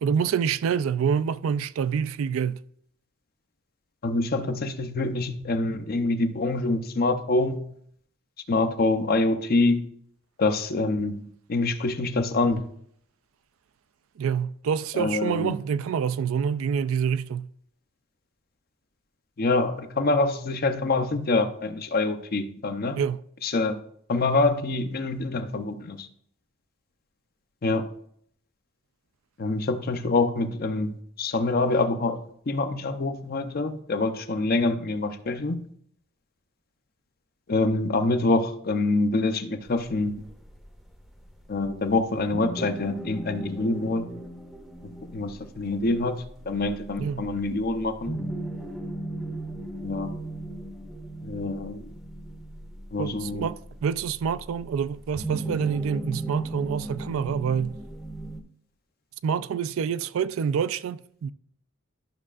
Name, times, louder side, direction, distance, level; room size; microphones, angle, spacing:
voice 1, 0.0-2.6 14.2-17.5 23.0-23.2 47.0-47.3 53.0-57.8 59.2-61.3, right 7 dB, 70° right, 0.3 m, -27 dB
voice 2, 4.0-7.7 8.5-9.9 10.4-11.2 11.5-12.7 14.9-15.5 19.4-23.0 23.4-23.8 24.1-26.1 27.6-27.9 29.4-32.2 32.5-35.6 37.5-40.1 41.5-44.1 45.1-48.2 49.8-50.1 51.2-51.9 52.9-53.5, left 2 dB, 45° left, 0.6 m, -25 dB
sound 1, 39.6-58.4, right 1 dB, ahead, 0.6 m, -38 dB
12.0 x 6.1 x 2.5 m
head